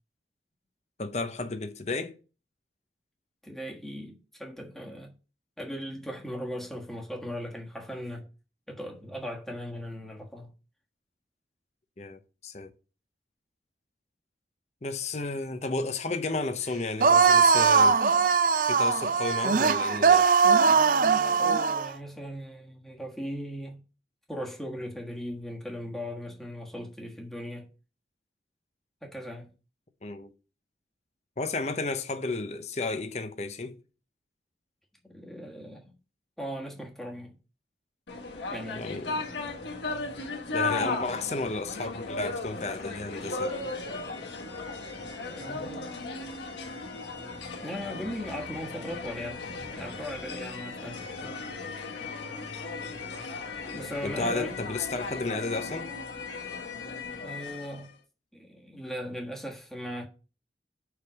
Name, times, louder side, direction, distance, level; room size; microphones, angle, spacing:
voice 1, 1.0-2.1 12.0-12.7 14.8-18.0 18.6-20.3 30.0-30.3 31.4-33.8 38.8-39.2 40.5-43.6 54.0-55.9, left 3 dB, 40° left, 0.8 m, -32 dB
voice 2, 3.4-5.1 5.6-8.3 8.7-10.5 20.6-23.8 24.3-27.7 29.0-29.5 35.1-35.9 36.4-37.4 38.5-39.0 45.2-46.0 47.6-49.4 49.8-51.4 53.7-54.6 57.2-57.9 58.3-60.0, equal, ahead, 1.4 m, -38 dB
sound 1, 17.0-21.9, right 5 dB, 50° right, 0.5 m, -21 dB
sound 2, 38.1-57.9, left 3 dB, 90° left, 1.5 m, -36 dB
5.1 x 4.9 x 6.1 m
head